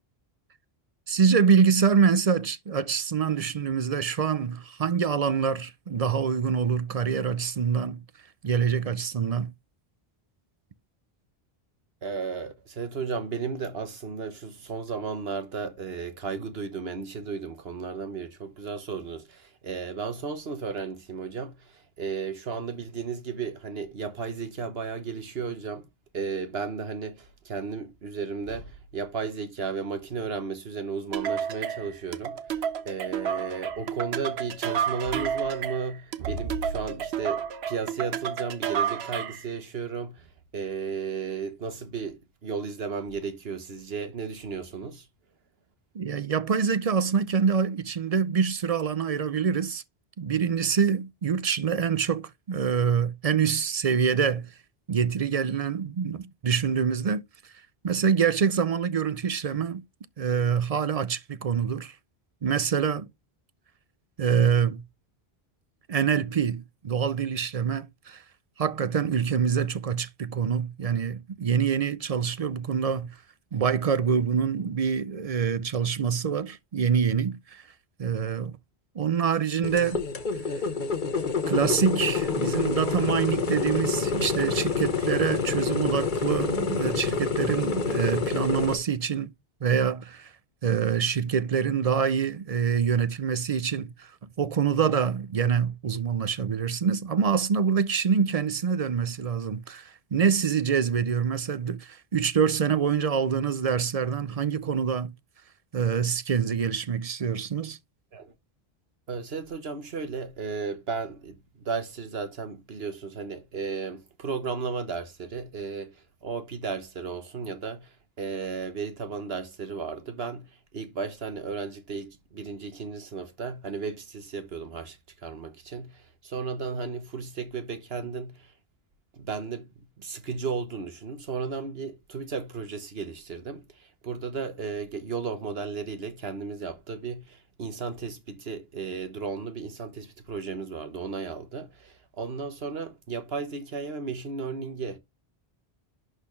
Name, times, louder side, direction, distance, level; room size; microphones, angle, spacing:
voice 1, 1.1-8.0 8.4-9.5 45.9-49.8 50.2-54.5 54.9-57.2 57.8-59.8 60.2-61.9 62.4-63.1 64.2-64.8 65.9-68.2 68.6-73.1 73.5-77.6 78.0-78.6 79.0-80.0 80.5-80.6 81.5-89.3 89.6-90.3 90.6-94.1 94.4-105.1 105.7-107.8, right 7 dB, 45° right, 0.5 m, -25 dB
voice 2, 12.0-25.9 26.1-40.3 40.5-45.1 108.1-108.3 109.1-128.5 129.1-129.7 130.0-145.0, right 5 dB, 75° right, 1.3 m, -34 dB
sound 1, 31.1-39.5, right 9 dB, 90° right, 1.0 m, -31 dB
sound 2, 79.6-88.8, left 5 dB, 50° left, 1.2 m, -27 dB
11.0 x 4.2 x 3.2 m
omnidirectional pair, 1.0 m